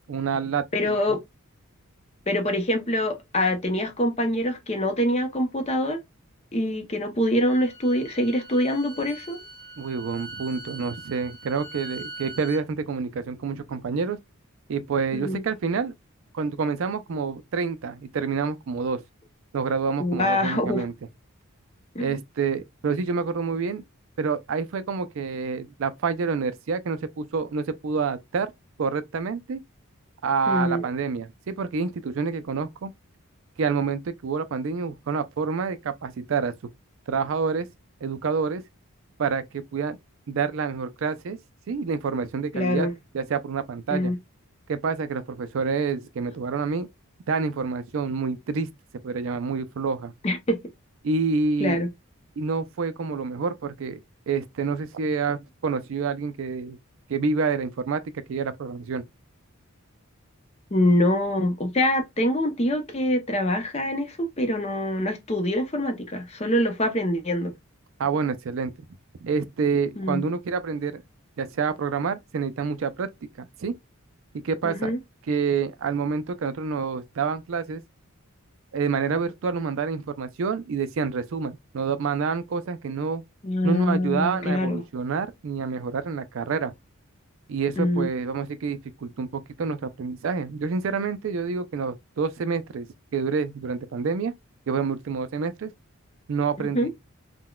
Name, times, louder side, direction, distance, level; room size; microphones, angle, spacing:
voice 1, 0.1-1.0 9.8-14.2 14.7-15.9 16.3-19.0 19.5-20.9 22.0-23.8 24.2-28.5 28.8-29.6 30.2-32.9 33.6-36.5 37.1-37.7 38.0-38.6 39.2-40.0 40.3-41.4 41.7-42.9 43.1-44.1 44.7-46.9 47.3-48.7 49.0-50.1 51.0-51.8 52.4-54.0 54.3-56.8 57.1-58.0 58.3-59.0 68.0-68.7 69.2-71.0 71.4-73.1 73.4-73.7 74.4-74.9 75.3-77.8 78.7-83.2 83.6-86.7 87.5-92.9 93.1-94.3 94.7-95.7 96.3-96.9, right 5 dB, 65° right, 0.4 m, -28 dB
voice 2, 0.7-1.2 2.3-6.0 6.5-9.4 15.1-15.4 20.0-20.8 21.9-22.2 30.5-30.8 42.5-42.9 43.9-44.2 50.2-50.6 51.6-51.9 60.7-67.5 70.0-70.2 74.6-75.0 83.4-84.8 87.8-88.1 96.6-96.9, left 1 dB, 30° left, 0.6 m, -24 dB
Bowed string instrument, 7.3-12.6, right 2 dB, 15° right, 1.4 m, -42 dB
3.7 x 2.1 x 2.2 m
head